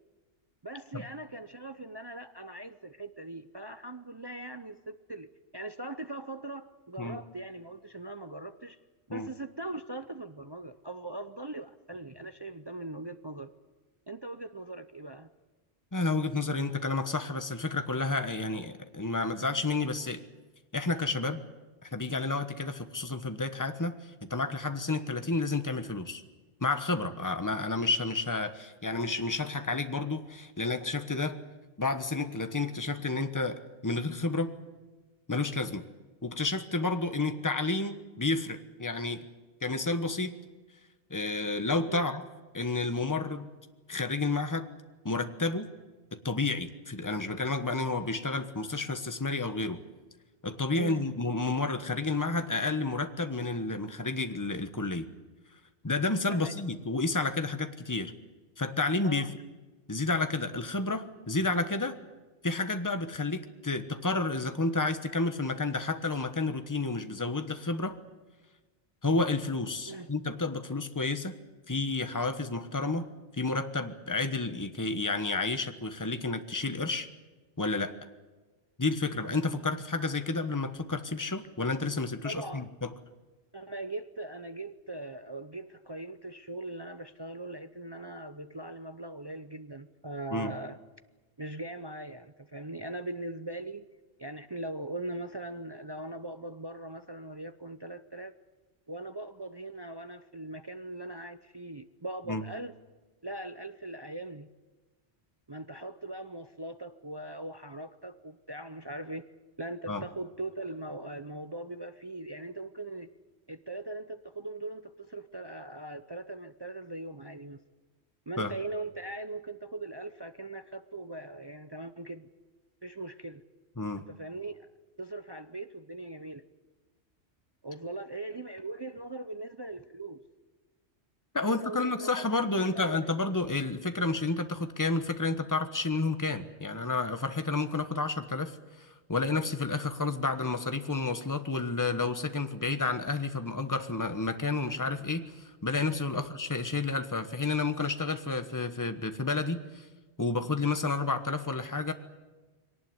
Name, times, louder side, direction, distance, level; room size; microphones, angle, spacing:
voice 1, 0.6-8.8 9.1-13.5 14.1-15.3 41.9-42.1 50.7-51.0 56.3-56.5 59.0-59.3 69.9-70.1 82.2-82.7 83.5-90.8 91.4-93.9 94.2-98.3 98.9-102.7 103.2-104.5 105.5-109.3 109.6-113.1 113.5-117.6 118.3-122.3 122.8-123.4 124.0-124.7 125.0-126.4 127.6-130.2 131.5-132.3 132.7-133.4 146.1-146.3, right 2 dB, 25° right, 0.6 m, -40 dB
voice 2, 15.9-20.2 20.7-21.4 21.8-26.2 26.6-31.4 31.8-34.5 35.3-35.8 36.2-39.2 39.6-40.3 41.1-42.2 42.5-43.5 43.9-44.7 45.0-45.7 46.1-49.8 50.4-55.1 55.8-58.1 58.6-59.3 59.9-62.0 62.4-68.0 69.0-71.3 71.7-77.1 77.6-77.9 78.8-82.9 90.3-90.5 102.3-102.4 109.9-110.0 118.4-118.5 123.8-124.0 131.3-149.9 150.2-151.9, left 3 dB, 15° left, 1.2 m, -30 dB
23.0 x 18.5 x 9.6 m
omnidirectional pair, 1.2 m